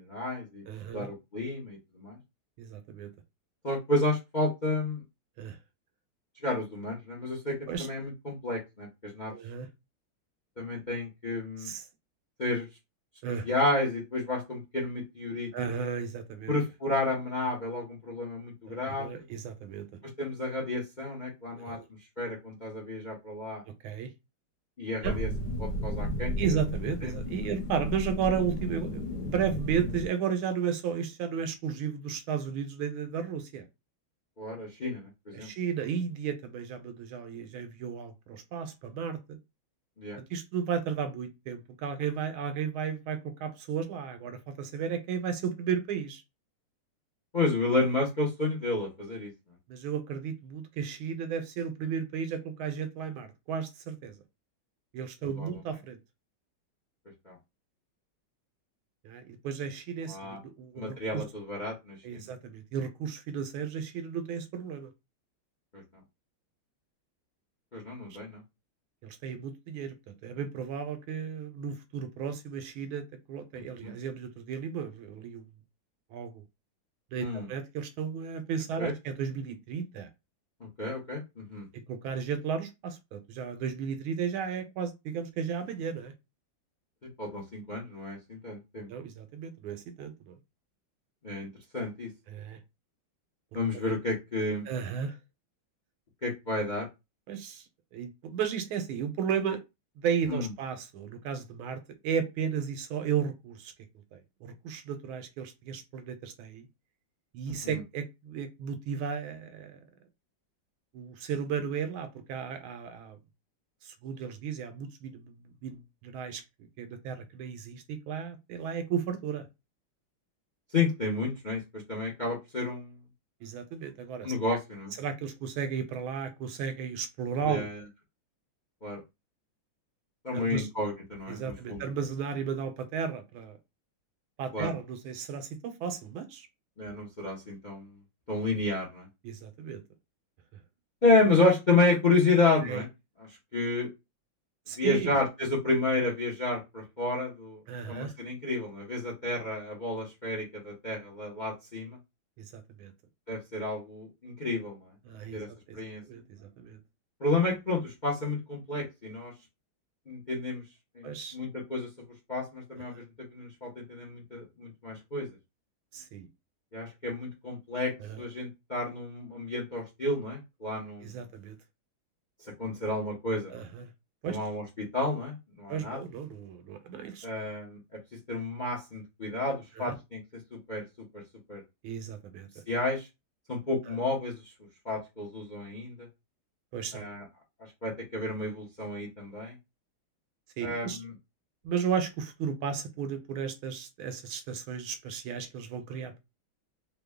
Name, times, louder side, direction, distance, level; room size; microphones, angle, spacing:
voice 1, 0.0-0.6 0.9-2.2 3.6-5.0 6.4-9.3 10.6-11.7 12.4-12.7 13.4-15.5 16.5-19.1 20.2-21.8 22.2-23.6 24.8-25.3 25.6-26.6 27.0-27.2 34.4-35.5 40.0-40.2 47.3-49.3 55.4-55.5 57.3-57.4 60.1-60.4 60.8-62.2 65.7-65.8 67.7-68.4 73.8-73.9 77.2-77.5 78.8-78.9 80.6-81.7 87.2-88.9 91.2-91.5 91.7-92.1 93.5-94.6 96.2-96.9 100.3-100.5 107.5-107.8 120.7-123.0 124.2-124.9 127.4-127.8 128.8-129.0 130.2-131.8 134.5-134.7 136.8-138.0 138.3-139.1 141.0-142.9 143.5-143.9 144.8-152.0 153.3-154.9 155.3-155.5 155.7-156.0 157.2-159.3 160.1-160.6 160.9-161.9 162.3-163.0 163.3-165.3 166.7-167.9 168.2-171.1 172.6-173.5 174.3-176.0 177.2-177.8 178.3-180.2 180.5-180.8 181.5-181.6 182.7-183.1 183.5-184.4 184.8-185.9 186.9-187.2 187.8-189.5 190.6-191.1, left 2 dB, 45° left, 0.6 m, -31 dB
voice 2, 0.7-1.1 2.6-3.1 5.4-5.6 7.7-7.9 9.3-9.7 11.6-11.9 13.2-13.5 15.5-16.5 18.7-19.9 21.5-21.9 23.8-24.1 25.0-25.2 26.4-33.6 35.3-39.4 40.1-46.2 49.7-54.1 54.9-56.0 59.0-61.2 62.0-64.9 69.0-70.0 70.2-75.5 76.1-76.4 77.1-80.1 81.7-86.1 88.9-90.4 92.3-92.6 93.7-93.8 94.7-95.2 97.3-97.7 97.9-99.6 100.0-103.7 104.1-106.7 107.3-109.8 110.9-113.2 113.8-116.4 116.8-119.5 123.4-124.6 125.0-127.7 130.3-130.7 131.3-133.6 134.4-136.5 139.2-139.8 142.6-142.8 144.7-145.2 147.7-148.1 152.4-152.9 155.0-155.4 155.7-155.8 156.1-156.8 161.0-161.4 162.9-163.0 165.9-166.3 168.0-168.2 171.0-171.6 173.5-173.9 174.2-174.4 175.7-177.3 179.8-180.0 181.8-182.5 183.9-184.0 186.7-187.1 190.6-191.0 191.6-196.1, right 7 dB, 85° right, 1.5 m, -34 dB
sound 1, 25.0-30.1, left 1 dB, 60° left, 1.2 m, -33 dB
3.4 x 2.2 x 3.5 m
omnidirectional pair, 2.2 m